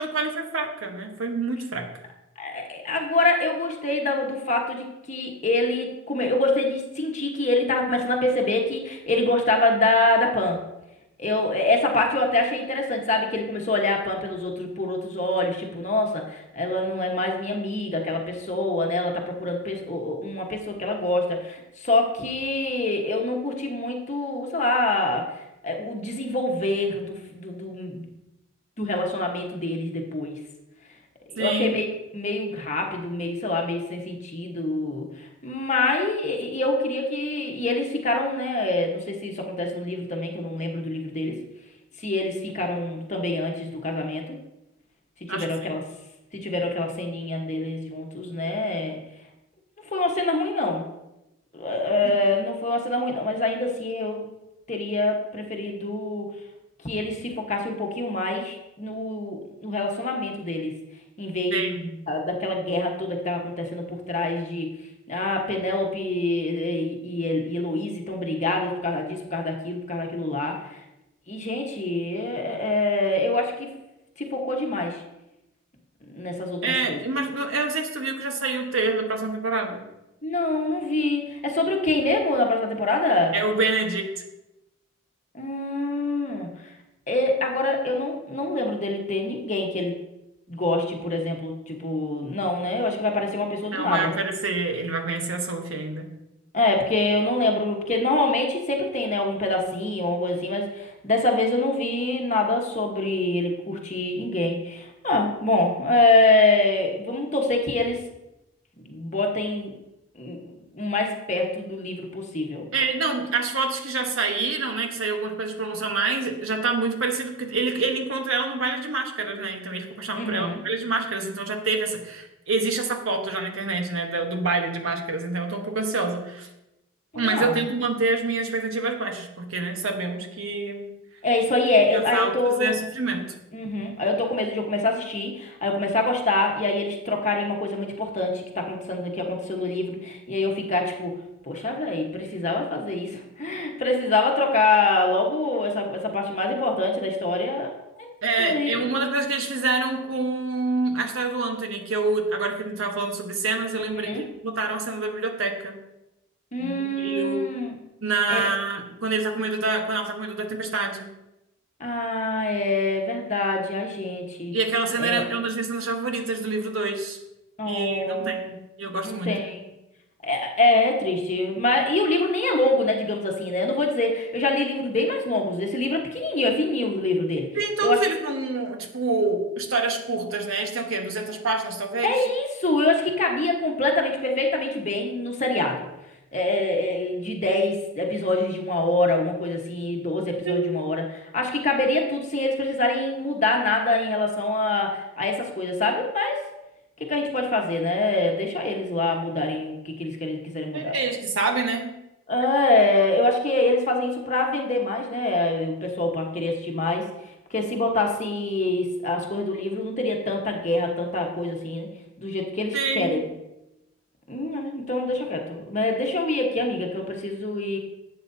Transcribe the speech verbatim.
A Quali foi fraca, né? Foi muito fraca. Agora, eu gostei do, do fato de que ele. come- Eu gostei de sentir que ele tava começando a perceber que ele gostava da, da Pam. Eu, essa parte eu até achei interessante, sabe? Que ele começou a olhar a Pam pelos outros, por outros olhos, tipo, nossa, ela não é mais minha amiga, aquela pessoa, né? Ela tá procurando pe- uma pessoa que ela gosta. Só que eu não curti muito, sei lá, é, o desenvolver do, do, do do relacionamento deles depois. Eu achei Sim. meio, meio rápido, meio, sei lá, meio sem sentido. Mas e- e eu queria que. E eles ficaram, né? Não sei se isso acontece no livro também, que eu não lembro do livro deles. Se eles ficaram também antes do casamento. Se Acho que tiveram sim. aquelas, se tiveram aquela ceninha deles juntos, né? Não foi uma cena ruim, não. É, não foi uma cena ruim, não. Mas ainda assim eu teria preferido que eles se focassem um pouquinho mais no, no relacionamento deles, em vez Sim. da- daquela guerra toda que estava acontecendo por trás de ah, Penélope e, e, e Heloísa estão brigadas por causa disso, por causa daquilo, por causa daquilo lá. E, gente, é- é, eu acho que se focou demais nessas outras É, coisas. mas eu não sei se tu viu que já saiu o trailer da próxima temporada. Não, não vi. É sobre o quem mesmo na próxima É o temporada? Benedict. Hum, é, agora, eu não, não lembro dele ter ninguém que ele goste, por exemplo. Tipo, não, né? Eu acho que vai aparecer uma pessoa do Não, vai nada. aparecer, ele vai conhecer a Sophie ainda. É, porque eu não lembro. Porque normalmente sempre tem, né? Algum pedacinho, alguma coisa assim, mas dessa vez eu não vi nada sobre ele curtir ninguém. Ah, bom, é, vamos torcer que eles botem o mais perto do livro possível. É, não, as fotos que já saíram, né, que saiu algumas coisas promocionais, já tá muito parecido, porque ele, ele encontra ela no baile de máscaras, né, então ele ficou apaixonado por ela no baile Uhum. de máscaras, então já teve essa, existe essa foto já na internet, né, do, do baile de máscaras, então eu tô um pouco ansiosa. Mas eu tento Ah, manter as minhas expectativas baixas, porque, né, sabemos que é isso aí, é. Eu- Aí eu casal é tô. sofrimento. Uhum. Aí eu tô com medo de eu começar a assistir, aí eu começar a gostar, e aí eles trocarem uma coisa muito importante que tá acontecendo, que aconteceu no livro, e aí eu ficar tipo, poxa, velho, precisava fazer isso. Precisava trocar logo essa, essa parte mais importante da história. E É, é uma das aí. coisas que eles fizeram com a história do Anthony, que eu, agora que a gente estava falando sobre cenas, eu lembrei que eles Uhum. botaram a cena da biblioteca no meio, Hum. É. na, quando ele tá com medo da, quando ela tá com medo da tempestade. Ah, é verdade, a E gente. aquela cena era, é uma É. das minhas cenas favoritas do livro dois. E não tem. Oh, E eu gosto não muito. tem. É, é é triste. Mas, e o livro nem é longo, né? Digamos assim, né? Eu não vou dizer. Eu já li livros bem mais longos. Esse livro é pequenininho, é fininho o livro dele. Nem Eu todos acho eles são, tipo, histórias curtas, né? Este tem o quê? duzentas páginas, talvez? isso, eu acho que cabia completamente, perfeitamente bem no seriado. É, é, de dez episódios de uma hora, alguma coisa assim, doze episódios de uma hora. Acho que caberia tudo sem eles precisarem mudar nada em relação a, a essas coisas, sabe? Mas o que que a gente pode fazer, né? Deixa eles lá mudarem o que, que eles querem, quiserem É mudar. eles que sabem, né? É, eu acho que eles fazem isso pra vender mais, né? O pessoal para querer assistir mais. Porque se botasse as coisas do livro, não teria tanta guerra, tanta coisa assim, né? Do jeito que eles Sim. querem. Hum, então deixa quieto. Mas deixa eu ir aqui, amiga, que eu preciso ir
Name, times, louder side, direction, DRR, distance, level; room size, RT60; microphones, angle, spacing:
voice 1, 0.0-1.9 31.4-31.7 45.3-45.5 52.0-52.1 61.5-61.9 76.6-79.8 83.3-84.2 93.7-96.1 112.7-126.5 127.1-130.9 131.9-133.4 148.2-155.8 156.6-157.5 158.0-161.1 164.5-167.2 167.7-168.4 168.8-169.3 177.5-182.2 190.4-190.6 200.7-201.9 212.7-213.2, right 3 dB, 85° right, 4 dB, 1.2 m, -26 dB
voice 2, 2.4-10.6 11.2-25.3 25.6-28.1 28.8-30.3 31.3-31.8 32.1-41.4 42.0-44.4 45.3-45.8 46.3-49.0 49.9-50.8 51.5-54.2 54.7-56.3 56.8-60.7 61.2-64.7 65.1-70.8 71.3-73.7 74.2-75.0 76.1-77.0 80.2-83.3 85.3-86.5 87.1-89.9 90.5-94.1 96.5-108.0 108.9-109.7 110.2-112.6 120.2-120.6 127.1-127.5 131.2-132.8 133.5-141.2 141.4-147.7 148.0-148.1 148.4-148.8 154.0-154.2 156.5-157.7 158.3-158.4 161.8-164.6 165.0-165.2 167.6-168.6 169.0-169.7 170.2-177.5 177.8-178.0 182.0-185.8 186.3-196.4 197.0-200.9 202.3-207.1 207.5-211.9 212.2-213.2 214.3-217.8, left 2 dB, 35° left, 2 dB, 1.2 m, -25 dB
11.5 x 8.0 x 2.8 m, 0.91 s
head